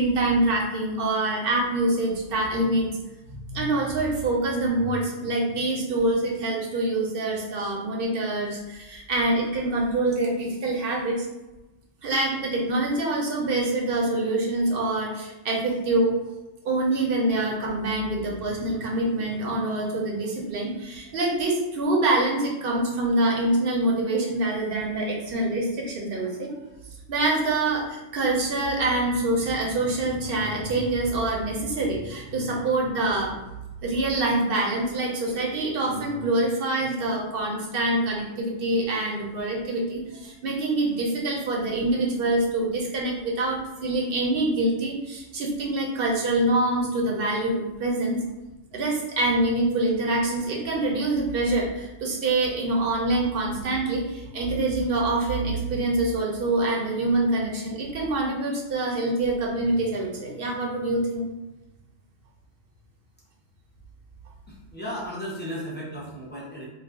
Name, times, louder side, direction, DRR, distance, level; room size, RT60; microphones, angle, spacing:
voice 1, 0.0-2.9 3.3-11.3 12.0-16.2 16.6-26.5 27.1-33.3 33.8-48.2 48.7-61.3, right 2 dB, 55° right, -2 dB, 0.7 m, -25 dB
voice 2, 64.5-66.6, equal, 15° left, -7 dB, 0.4 m, -35 dB
2.4 x 2.1 x 3.5 m, 1.0 s
omnidirectional pair, 1.3 m